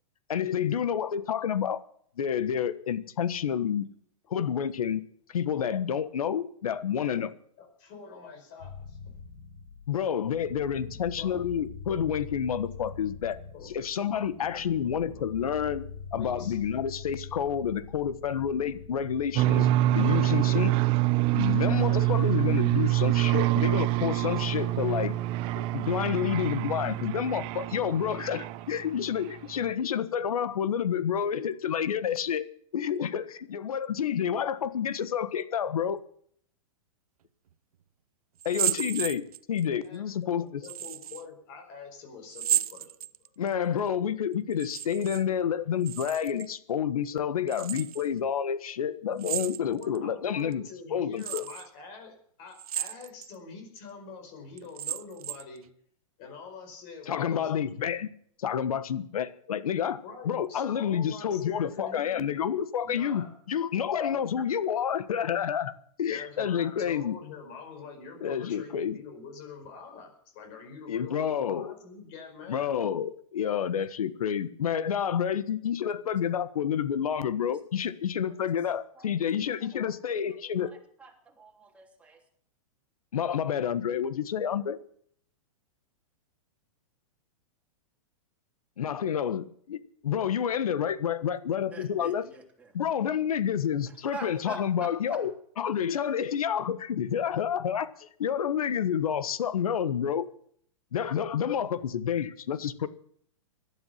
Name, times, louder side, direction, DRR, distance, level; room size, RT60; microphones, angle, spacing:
voice 1, 0.3-1.8 2.2-3.9 4.3-5.0 5.3-7.3 9.9-13.4 13.7-15.8 16.1-19.7 19.9-20.7 21.3-25.1 25.6-32.5 32.7-36.0 38.4-40.4 43.4-50.6 50.9-51.5 57.1-58.1 58.4-65.7 66.0-67.1 68.2-69.0 70.9-71.7 72.5-80.7 83.1-84.8 88.8-92.3 92.7-100.3 100.9-102.9, left 8 dB, 90° left, 14 dB, 1.4 m, -29 dB
voice 2, 7.6-9.0 11.2-11.3 13.5-13.7 14.5-14.6 15.1-15.3 16.1-16.6 39.8-43.3 49.6-55.7 56.2-57.5 60.0-62.3 62.8-63.3 64.0-64.2 66.0-72.7, left 5 dB, 40° left, 4 dB, 4.8 m, -45 dB
sound 1, 8.6-22.6, left 5 dB, 70° left, 6.1 m, -45 dB
sound 2, 19.4-28.9, right 16 dB, 30° right, 0.6 m, -26 dB
sound 3, 38.4-39.6 40.6-41.2 42.3-43.5 44.5-45.2 45.5-46.5 47.5-48.1 49.2-50.0 50.5-50.6 51.2-51.7 52.5-53.3 53.8-53.9 54.6-55.6, right 10 dB, 90° right, 0.7 m, -33 dB
voice 3, 80.6-82.2 91.7-92.7 93.9-95.2, right 3 dB, 5° right, 0 dB, 3.2 m, -46 dB
17.5 x 12.0 x 5.8 m, 0.63 s
hypercardioid pair, 150°, 18 cm